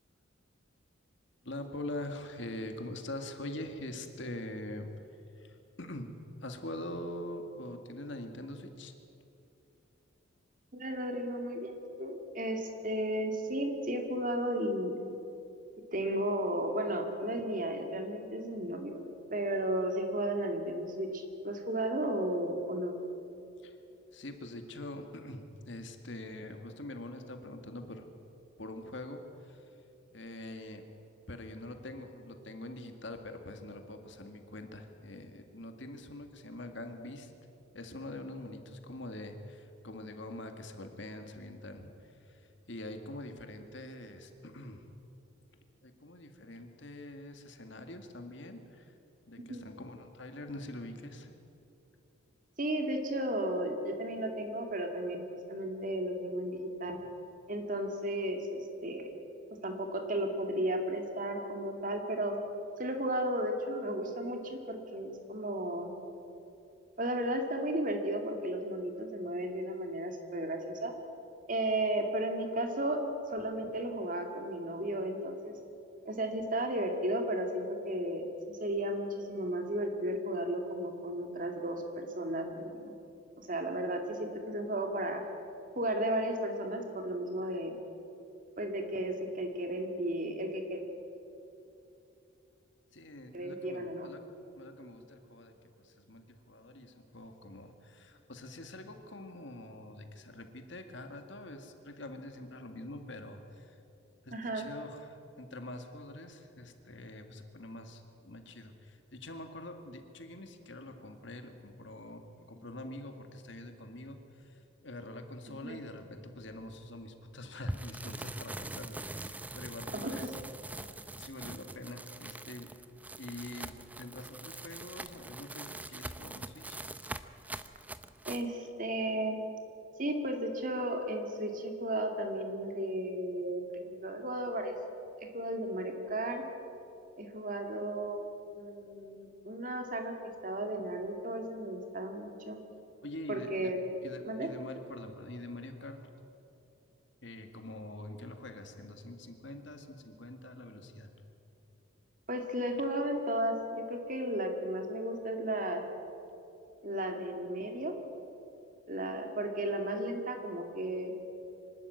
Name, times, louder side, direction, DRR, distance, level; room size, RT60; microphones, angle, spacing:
voice 1, 1.4-4.9 5.4-6.1 6.4-8.9 23.6-23.8 24.1-28.1 28.6-29.6 30.1-30.8 31.3-37.3 37.7-42.4 42.7-44.8 45.8-48.9 49.3-51.4 56.9-57.1 92.9-94.2 94.6-103.8 104.3-112.2 112.5-120.2 121.2-122.7 123.2-126.8 143.0-143.7 144.0-146.1 147.2-151.1, left 1 dB, 60° left, 6 dB, 1.9 m, -44 dB
voice 2, 10.7-15.0 15.9-19.0 19.3-23.0 49.5-49.7 52.6-57.0 57.5-59.0 59.6-62.4 62.8-65.9 67.0-70.9 71.5-73.0 73.3-75.5 76.1-82.9 83.4-85.2 85.8-87.8 88.6-90.8 93.3-94.1 104.3-104.7 115.6-115.8 119.9-120.3 128.3-129.4 130.0-134.8 135.2-136.4 137.2-138.3 138.6-140.1 140.4-142.6 143.3-143.8 144.3-144.5 152.3-155.8 156.8-157.9 158.9-161.1, right 1 dB, 40° right, 4 dB, 2.2 m, -34 dB
sound 1, 117.7-128.5, right 2 dB, 10° right, 0.5 m, -43 dB
24.5 x 13.0 x 9.5 m, 2.8 s
head